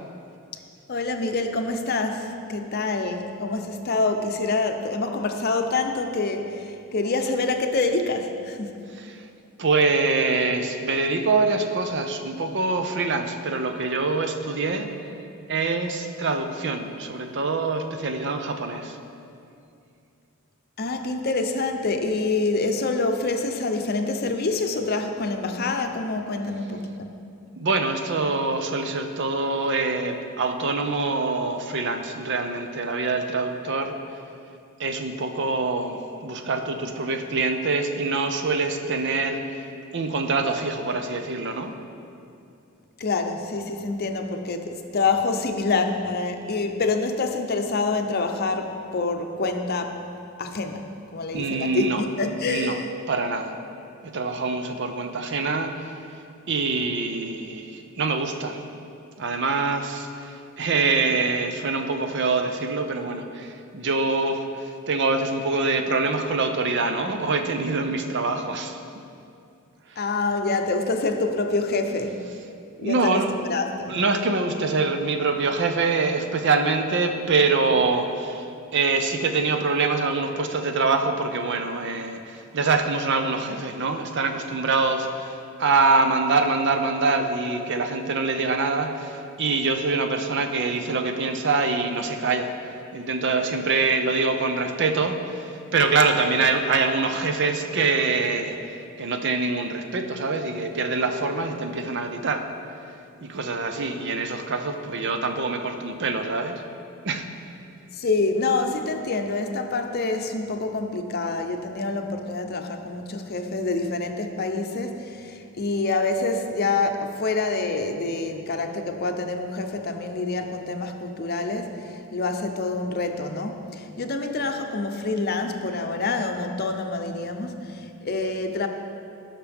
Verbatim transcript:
Hola Miguel, ¿cómo estás? ¿Qué tal? ¿Cómo has estado? Quisiera, hemos conversado tanto que quería saber a qué te dedicas. Pues me dedico a varias cosas, un poco freelance, pero lo que yo estudié es traducción, sobre todo especializado en japonés. Ah, qué interesante. ¿Y eso lo ofreces a diferentes servicios o trabajas con la embajada? ¿Cómo? Cuéntame un poquito. Bueno, esto suele ser todo eh, autónomo freelance, realmente. La vida del traductor es un poco buscar tú tus propios clientes y no sueles tener un contrato fijo, por así decirlo, ¿no? Claro, sí, sí, se entiendo, porque es trabajo similar, eh, y- pero no estás interesado en trabajar por cuenta ajena, como le dicen Mm, No, aquí. no, para nada. He trabajado mucho por cuenta ajena y no me gusta. Además, eh, suena un poco feo decirlo, pero bueno, yo tengo a veces un poco de problemas con la autoridad, ¿no? O he tenido en mis trabajos. Ah, ya, te gusta ser tu propio jefe. Ya te No, acostumbraste. no es que me guste ser mi propio jefe especialmente, pero eh, sí que he tenido problemas en algunos puestos de trabajo porque, bueno, eh, ya sabes cómo son algunos jefes, ¿no? Están acostumbrados a mandar, mandar, mandar y que la gente no le diga nada. Y yo soy una persona que dice lo que piensa y no se calla. Intento, siempre lo digo con respeto, pero claro, también hay, hay algunos jefes que, que no tienen ningún respeto, ¿sabes? Y que pierden las formas y te empiezan a gritar y cosas así. Y en esos casos, pues yo tampoco me corto un pelo, ¿sabes? Sí, no, sí te entiendo. Esta parte es un poco complicada. Yo he tenido la oportunidad de trabajar con muchos jefes de diferentes países y a veces ya fuera de, del carácter que pueda tener un jefe, también lidiar con temas culturales lo hace todo un reto, ¿no? Yo también trabajo como freelance por ahora, como autónoma diríamos. Eh, tra-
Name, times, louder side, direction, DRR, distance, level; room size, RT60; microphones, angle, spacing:
voice 1, 0.9-8.7 20.8-27.1 43.0-50.0 50.4-50.8 51.1-52.9 70.0-72.2 72.8-73.9 107.9-128.7, left 3 dB, 45° left, 5 dB, 0.7 m, -26 dB
voice 2, 9.6-14.9 15.5-19.0 27.6-33.9 34.8-39.7 39.9-41.7 51.3-52.0 52.5-52.8 53.1-53.6 54.0-56.0 56.5-58.6 59.2-68.8 69.9-70.0 72.8-73.3 73.9-92.5 92.9-102.4 103.2-106.6 107.0-107.3, right 3 dB, 55° right, 6 dB, 0.6 m, -25 dB
16.5 x 5.9 x 3.5 m, 2.6 s
head